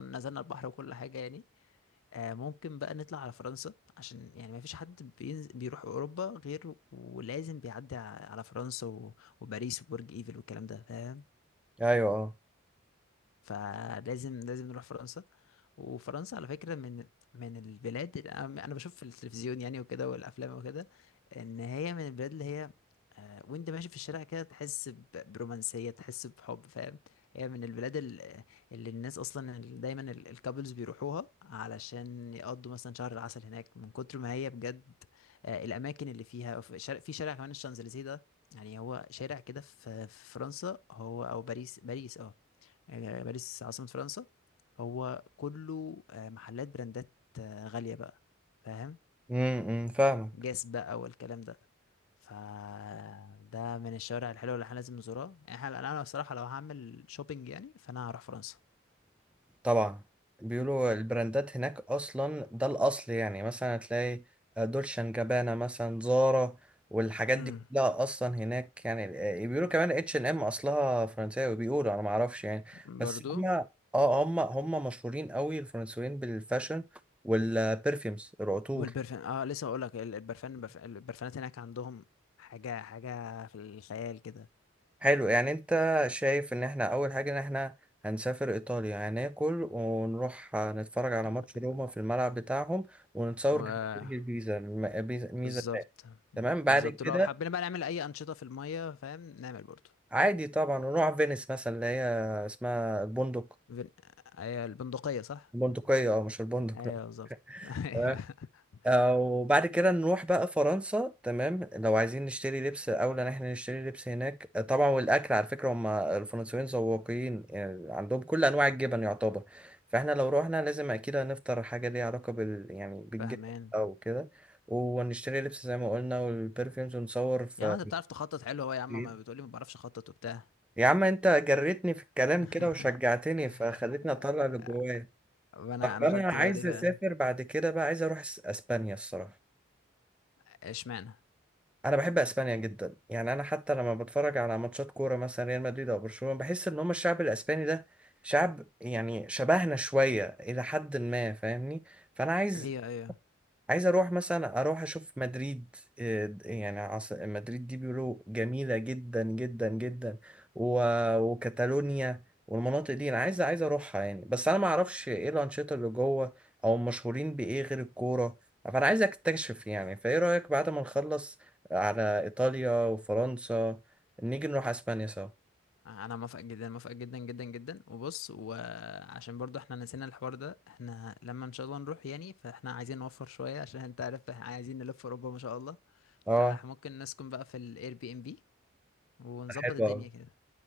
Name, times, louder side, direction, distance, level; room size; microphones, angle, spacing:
voice 1, 0.0-1.4 2.1-11.2 13.5-15.2 15.8-17.1 17.3-22.7 23.1-27.0 27.3-38.2 38.5-42.3 42.6-44.3 44.8-47.1 47.3-48.2 48.6-49.0 50.4-51.6 52.2-58.6 67.3-67.6 72.7-73.5 78.7-82.0 82.4-84.5 91.2-91.4 93.5-94.2 95.4-99.8 103.7-103.9 104.3-105.5 106.7-107.3 107.6-108.3 123.2-123.7 127.6-130.5 132.4-132.9 133.6-134.3 134.6-134.7 135.5-137.0 140.5-141.2 152.5-153.2 175.8-185.8 186.4-188.4 189.2-190.3, left 7 dB, 80° left, 0.4 m, -40 dB
voice 2, 11.8-12.3 49.3-50.3 59.6-60.0 60.4-64.2 64.6-66.6 66.9-73.6 73.9-76.8 77.2-78.9 85.0-87.7 88.0-92.9 93.1-93.7 94.0-95.8 96.4-97.3 100.1-103.5 105.5-106.8 107.5-108.2 108.8-123.4 123.7-124.3 124.7-127.8 128.9-129.1 130.8-135.1 135.8-139.3 141.8-147.8 148.2-152.7 153.7-155.7 156.0-162.2 162.5-166.3 166.6-168.3 168.6-171.3 171.7-173.8 174.2-175.3 186.3-186.6 189.5-190.0, right 1 dB, 5° right, 0.3 m, -30 dB
9.3 x 5.3 x 2.9 m
head